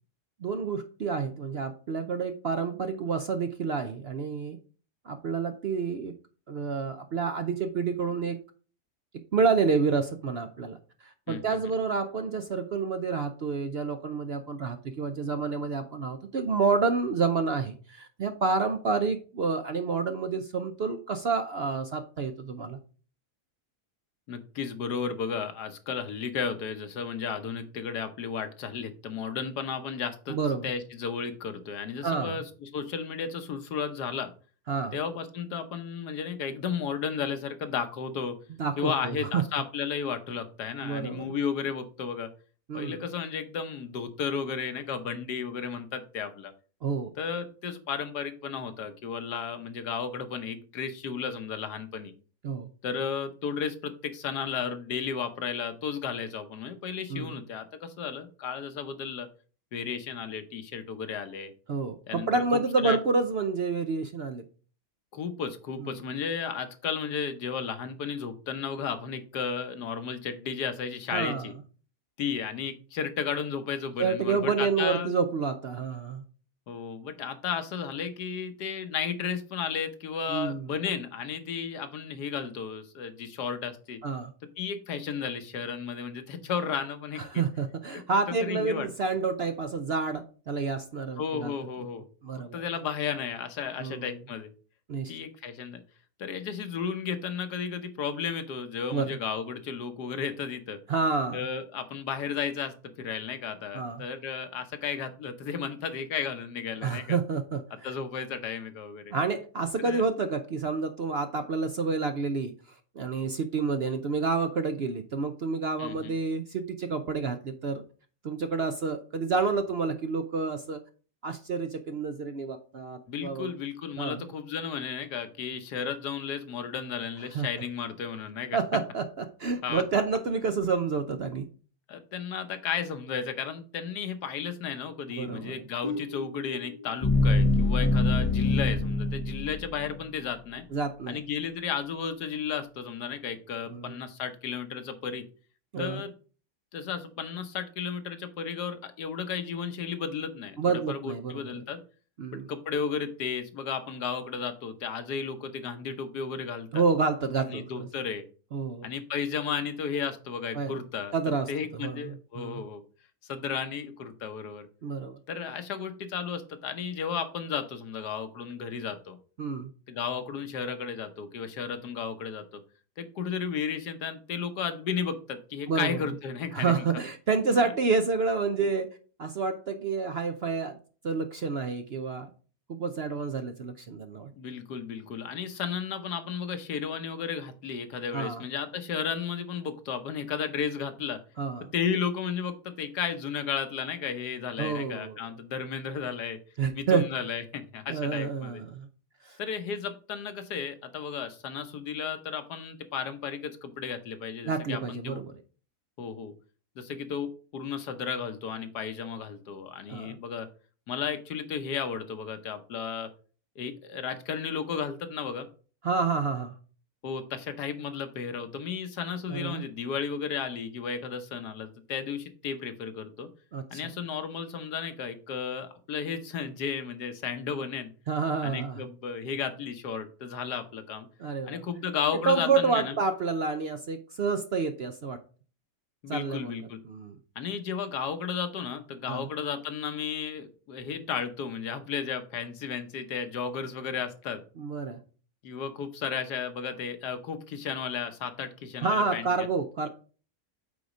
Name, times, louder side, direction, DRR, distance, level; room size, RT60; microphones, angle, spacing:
voice 1, 0.4-4.6 5.0-6.1 6.5-8.4 9.3-10.8 11.0-22.8 30.3-30.7 32.0-32.4 34.7-35.0 38.5-39.4 40.8-41.3 42.7-43.0 46.8-47.1 52.4-52.7 57.1-57.4 61.7-64.4 65.8-65.9 71.1-71.5 74.0-76.2 80.3-80.7 84.0-84.3 87.2-91.5 92.2-92.6 93.8-94.1 94.9-95.1 98.9-99.2 100.9-101.4 103.7-104.0 106.8-107.6 109.1-112.5 113.0-117.8 118.2-120.8 121.2-123.5 124.0-124.3 127.3-127.5 128.5-131.5 135.1-135.5 137.8-138.0 140.7-141.2 143.7-143.9 145.7-146.0 150.6-151.6 152.2-152.5 156.7-157.9 158.5-158.9 160.5-160.8 161.1-162.0 162.4-162.6 164.8-165.2 169.4-169.7 175.7-176.0 176.5-178.9 179.2-180.8 181.0-182.3 182.7-184.3 188.1-188.4 191.4-191.7 194.6-195.2 196.6-197.0 197.9-198.9 199.2-199.4 204.4-205.3 209.9-210.2 215.8-216.6 219.3-219.6 223.5-223.8 228.1-228.8 231.2-231.6 232.3-235.2 236.1-237.2 239.1-239.3 244.6-245.0 248.8-249.9, right 4 dB, 60° right, 8 dB, 0.6 m, -29 dB
voice 2, 11.3-11.6 24.3-34.3 34.9-38.4 38.8-42.3 42.7-46.5 47.2-52.1 52.8-59.3 59.7-61.5 62.1-62.3 62.8-63.0 65.1-71.5 72.2-75.1 76.7-84.0 84.6-87.4 87.9-88.0 88.3-88.9 91.2-92.1 92.4-94.5 95.1-95.8 96.2-100.8 101.3-107.2 107.8-109.1 109.8-110.1 115.8-116.1 123.1-128.6 129.6-129.8 131.9-140.7 141.1-145.3 145.8-146.1 146.7-151.8 152.5-156.8 157.5-158.2 158.8-161.1 161.5-162.8 163.3-164.7 165.3-169.2 169.9-172.6 173.0-176.9 184.4-191.2 191.7-196.4 196.7-198.6 199.4-205.2 206.0-206.3 206.8-210.5 210.9-213.1 213.6-215.5 217.0-223.3 223.7-227.9 228.4-231.1 231.5-233.0 236.0-236.8 237.3-244.4 245.4-249.3, left 7 dB, 90° left, 9 dB, 1.5 m, -34 dB
sound 1, 135.8-139.9, left 2 dB, 45° left, 0.4 m, -25 dB
8.4 x 4.0 x 4.8 m, 0.39 s
omnidirectional pair, 1.7 m